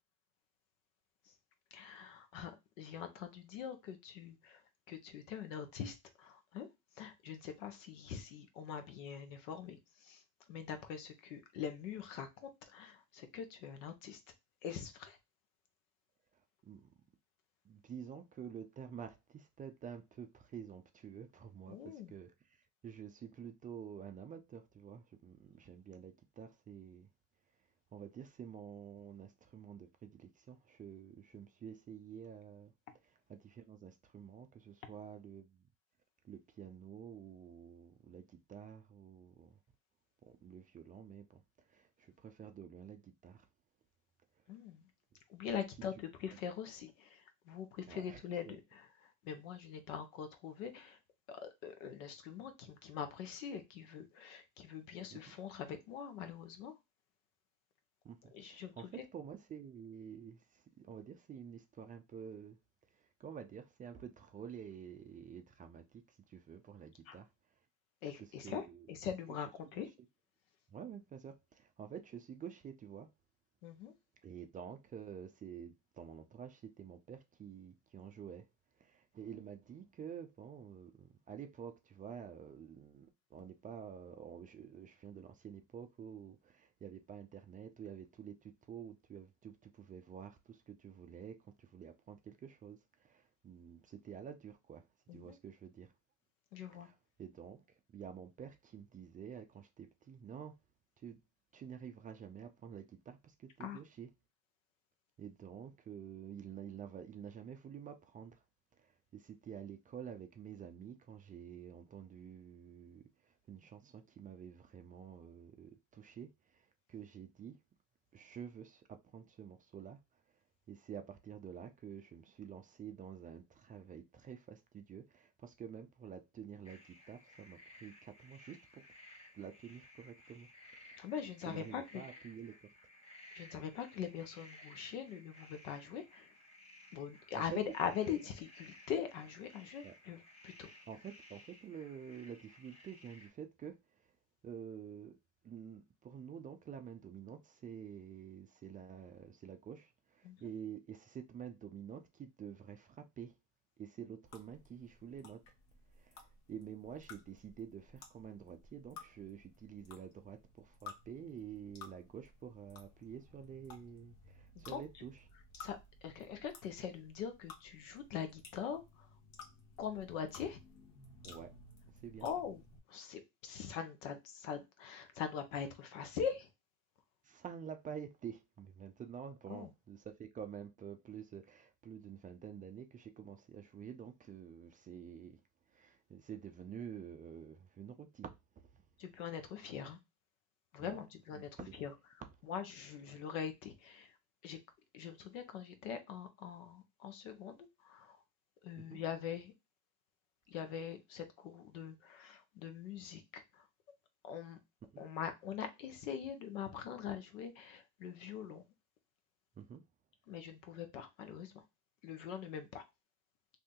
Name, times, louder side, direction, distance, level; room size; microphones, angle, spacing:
voice 1, 1.7-4.6 4.9-6.7 7.0-10.2 10.5-14.2 14.6-15.2 21.7-22.1 44.5-44.9 45.3-51.0 51.3-56.7 58.3-59.0 67.1-67.2 68.0-69.9 73.6-73.9 95.1-95.3 96.5-96.9 103.6-103.8 131.0-132.0 133.3-136.3 136.9-140.7 150.2-150.5 164.5-164.8 165.6-165.8 166.0-169.1 169.8-170.6 172.2-172.6 172.9-176.5 179.5-179.7 189.0-190.0 190.7-191.9 192.5-194.1 194.4-194.6 194.9-198.2 198.6-199.5 200.5-203.7 204.2-204.6 205.0-208.7 210.3-211.6 212.0-212.8, left 8 dB, 85° left, 0.9 m, -43 dB
voice 2, 17.6-22.3 22.8-27.1 27.9-32.7 33.3-35.7 36.2-39.6 40.2-41.4 41.7-43.5 46.3-46.4 47.8-48.6 55.1-55.3 58.0-62.6 63.0-67.3 68.4-68.9 70.7-73.1 74.2-78.4 78.8-94.8 95.1-95.9 96.8-97.6 97.9-100.6 101.0-101.2 101.5-104.1 105.2-108.4 108.8-113.0 113.5-117.6 118.1-120.0 120.7-128.9 129.3-130.5 131.5-132.5 137.3-137.6 139.8-139.9 140.9-143.8 144.4-145.2 145.4-153.3 153.8-155.4 156.0-156.2 156.5-165.2 171.2-171.5 172.0-172.3 177.2-185.4 185.7-188.8 190.8-191.0 191.4-191.8 198.8-199.0 204.9-205.0 209.6-209.8, right 8 dB, 25° right, 0.3 m, -49 dB
sound 1, 126.6-143.3, left 1 dB, 15° left, 1.2 m, -59 dB
sound 2, 154.2-172.8, left 4 dB, 65° left, 1.2 m, -57 dB
2.7 x 2.6 x 3.5 m
supercardioid pair, 115°, 37 cm